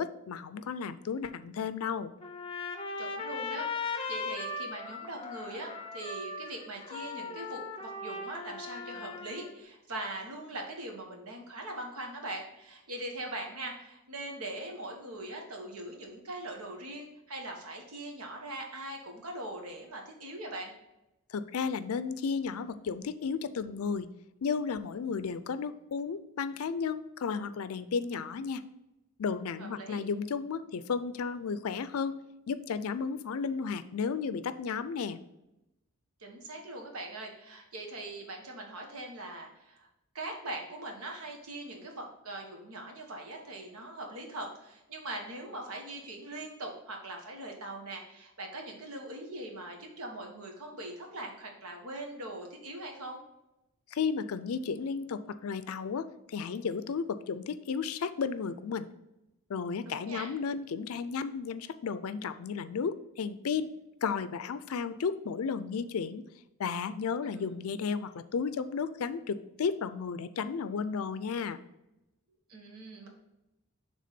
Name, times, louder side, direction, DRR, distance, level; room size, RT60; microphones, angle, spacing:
voice 1, 0.0-2.1 21.3-24.1 24.4-28.6 29.2-32.2 32.5-35.2 53.9-58.9 59.5-63.7 64.0-66.2 66.6-71.6, left 5 dB, 80° left, 13 dB, 0.4 m, -33 dB
Trumpet, 2.2-9.5, left 3 dB, 25° left, 0.5 m, -38 dB
voice 2, 3.0-20.7 29.6-30.0 36.2-39.9 40.1-53.2 59.8-60.3 67.2-67.6 72.5-73.1, right 1 dB, 90° right, 2 dB, 1.4 m, -41 dB
6.6 x 3.5 x 5.2 m, 0.92 s
head